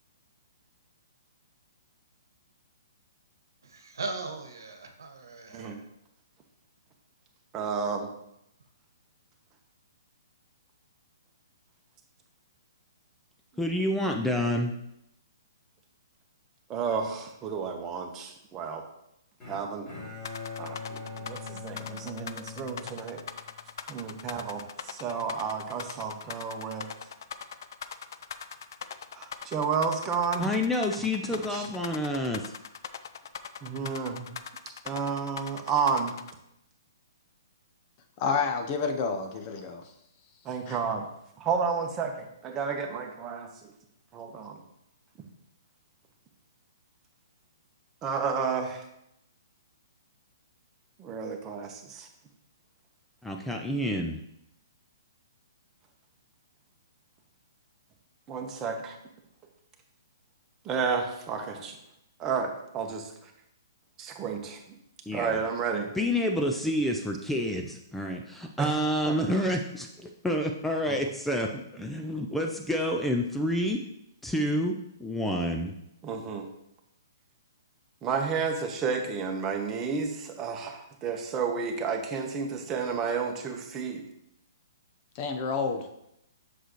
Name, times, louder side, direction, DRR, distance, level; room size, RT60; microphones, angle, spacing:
voice 1, 3.6-5.8, right 3 dB, 80° right, 5 dB, 1.1 m, -39 dB
voice 2, 7.5-8.1 16.7-18.8 19.5-19.9 20.6-23.2 23.9-26.9 29.1-30.6 31.3-31.6 33.6-34.3 34.8-36.2 40.4-41.1 41.4-43.7 44.1-44.6 48.0-48.8 51.0-52.1 58.3-59.0 60.6-61.8 62.2-63.3 64.0-64.8 65.1-65.9 68.6-68.7 69.1-69.2 76.0-76.5 78.0-84.0, right 5 dB, 20° right, 3 dB, 1.0 m, -31 dB
voice 3, 13.6-14.7 30.4-32.5 53.2-54.2 65.1-65.3 66.0-73.8 74.2-75.7, equal, 5° left, 2 dB, 0.5 m, -28 dB
Bowed string instrument, 19.4-23.6, left 5 dB, 20° left, 2.8 m, -42 dB
sound 1, 20.2-36.3, left 7 dB, 60° left, 0.4 m, -40 dB
voice 4, 38.2-39.8 40.7-40.8 85.1-85.9, left 5 dB, 35° left, 5 dB, 0.8 m, -29 dB
7.9 x 6.3 x 3.1 m, 0.80 s
hypercardioid pair, 130°, 2 cm